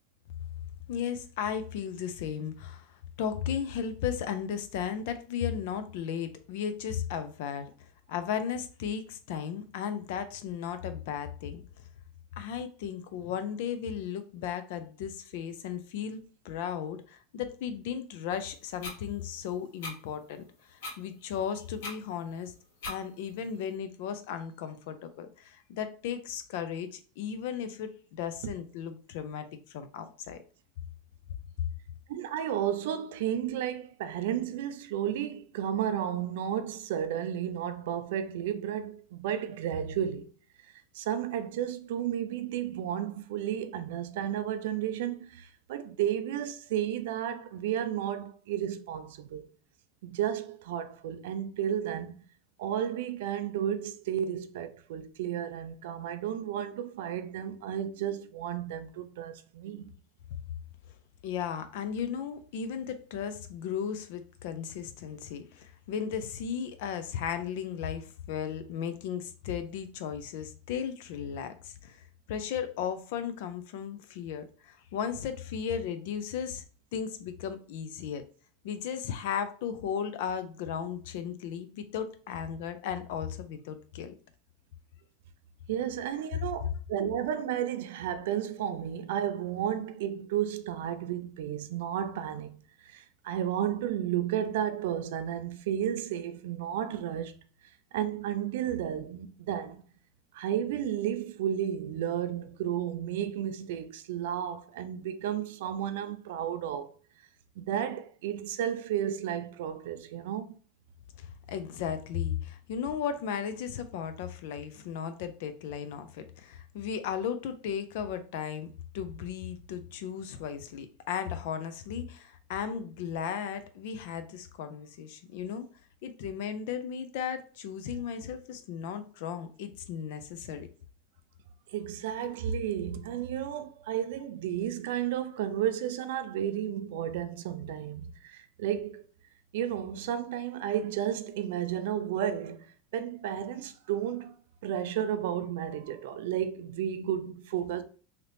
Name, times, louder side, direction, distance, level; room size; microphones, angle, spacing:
voice 1, 0.9-11.6 12.4-22.5 22.8-30.4 31.6-31.7 61.2-76.6 76.9-78.2 78.6-84.1 86.3-86.4 111.2-118.7 118.9-125.7 126.0-130.7, left 8 dB, 60° left, 0.4 m, -35 dB
sound 1, 18.8-19.0 19.8-20.0 20.8-21.0 21.8-22.0 22.8-23.0, left 2 dB, 85° left, 1.4 m, -37 dB
voice 2, 32.1-40.3 40.9-49.4 50.0-52.1 52.6-59.9 85.7-97.3 97.9-99.8 100.3-106.9 107.6-110.6 131.7-139.1 139.5-144.3 144.6-147.8, right 10 dB, 75° right, 0.4 m, -32 dB
2.8 x 2.6 x 3.3 m
supercardioid pair, 165°, 0 cm